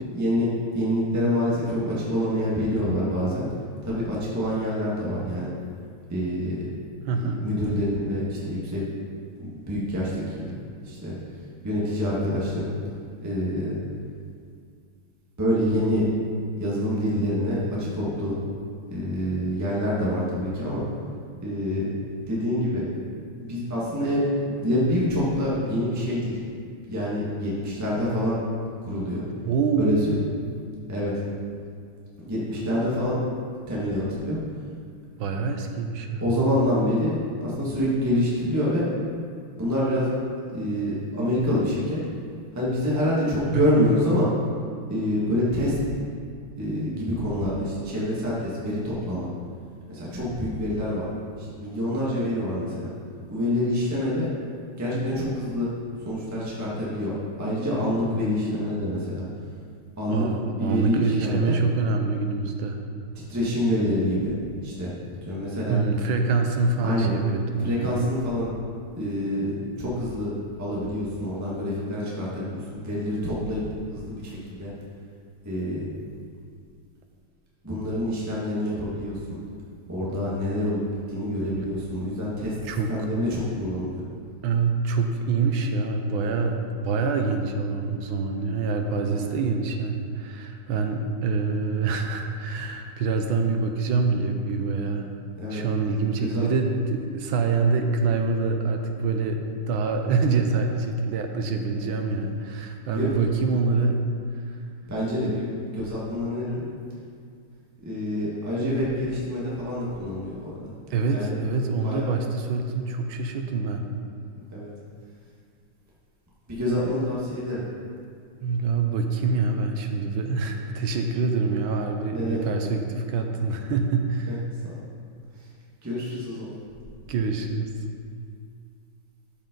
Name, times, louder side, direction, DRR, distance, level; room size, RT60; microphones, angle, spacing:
voice 1, 0.1-3.4 3.8-5.5 6.1-6.6 7.1-8.8 9.4-10.4 10.8-11.1 11.6-12.7 13.2-13.8 15.4-16.0 16.6-18.4 18.9-20.8 21.4-21.9 22.3-22.9 23.4-24.2 24.4-26.4 26.9-28.4 28.8-29.2 29.8-30.1 30.9-31.1 32.2-33.2 33.7-34.4 36.2-37.1 37.4-38.8 39.5-40.1 40.5-42.0 42.5-44.3 44.9-45.8 46.6-49.3 49.9-51.1 51.4-52.9 53.3-54.3 54.8-55.7 56.0-57.1 57.4-59.2 60.0-60.2 60.6-61.5 63.3-64.3 64.6-64.9 65.3-65.8 66.8-67.1 67.6-68.5 69.0-70.3 70.6-73.6 73.9-74.7 75.4-75.9 77.6-79.4 79.9-80.8 81.1-82.5 82.9-84.0 89.1-89.3 95.4-95.6 96.2-96.4 101.8-101.9 102.9-103.1 104.9-106.6 107.8-110.7 111.1-111.4 111.8-112.1 114.5-114.7 116.5-117.6 122.1-122.5 124.3-124.4 124.7-124.8 125.8-126.5, equal, 10° right, -7 dB, 1.4 m, -26 dB
voice 2, 7.1-7.4 29.4-30.0 35.2-36.3 43.5-43.9 60.1-62.8 65.7-68.0 82.6-82.9 84.4-95.1 95.5-104.0 110.9-113.8 118.4-124.4 127.1-127.7, right 4 dB, 70° right, 4 dB, 1.4 m, -25 dB
12.5 x 5.5 x 3.9 m, 2.2 s
omnidirectional pair, 2.4 m